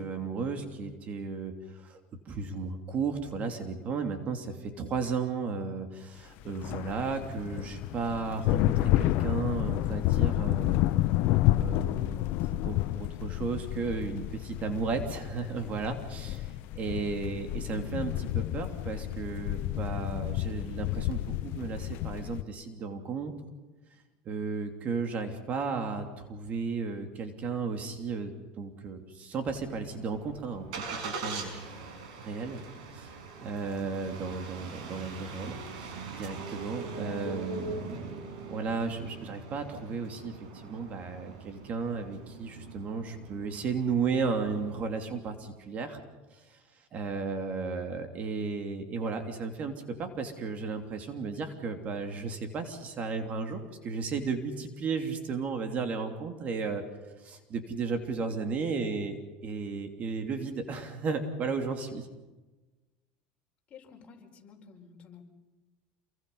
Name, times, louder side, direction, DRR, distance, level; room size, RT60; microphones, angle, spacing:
voice 1, 0.0-2.0 2.3-10.8 11.5-12.2 12.5-23.3 24.2-28.3 28.6-30.7 31.0-31.6 32.2-32.6 32.9-38.2 38.5-46.0 46.3-46.6 46.9-56.8 57.2-62.1, right 4 dB, 40° right, 6 dB, 2.9 m, -34 dB
sound 1, 6.4-22.4, left 15 dB, 60° left, 0.8 m, -30 dB
Engine starting, 29.5-44.8, right 4 dB, 90° right, 5.4 m, -42 dB
voice 2, 33.5-33.9 63.7-65.2, left 6 dB, 35° left, 0 dB, 5.2 m, -52 dB
28.0 x 23.5 x 5.6 m, 1.2 s
supercardioid pair, 120°, 4 cm